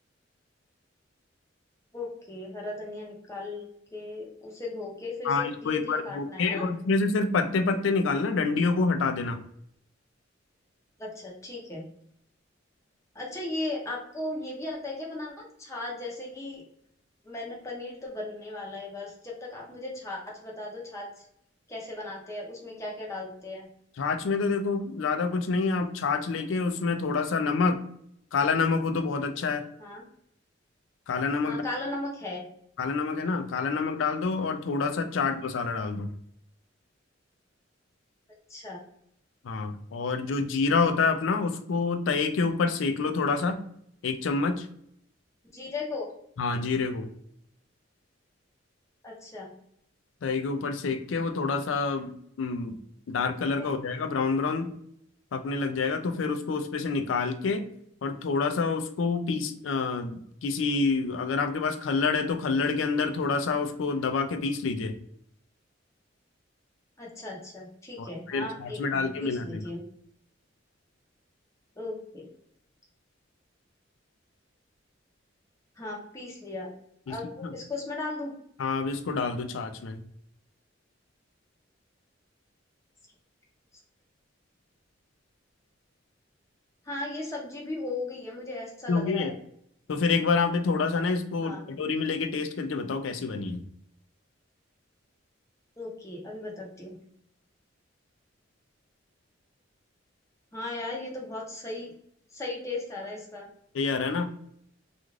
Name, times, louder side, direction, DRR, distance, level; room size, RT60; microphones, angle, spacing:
voice 1, 1.9-6.7 11.0-11.9 13.1-16.6 17.2-21.2 21.7-23.7 29.8-30.0 31.4-32.4 35.2-35.3 38.5-38.8 45.5-46.1 49.0-49.5 53.6-53.7 67.0-69.8 71.8-72.3 75.8-76.7 77.1-78.3 86.8-89.3 91.4-91.7 95.8-96.9 100.5-101.9 102.3-103.5, left 2 dB, 15° left, -3 dB, 0.7 m, -37 dB
voice 2, 5.2-9.4 24.0-27.8 28.3-29.6 31.1-31.6 32.8-36.1 39.4-43.6 44.0-44.7 46.4-47.1 50.2-52.1 52.4-52.8 53.1-54.7 55.3-57.6 58.0-64.9 68.0-69.6 77.1-77.2 77.4-77.5 78.6-80.0 88.9-89.3 89.9-93.6 103.7-104.3, left 4 dB, 90° left, 8 dB, 0.4 m, -27 dB
2.4 x 2.3 x 3.1 m, 0.70 s
head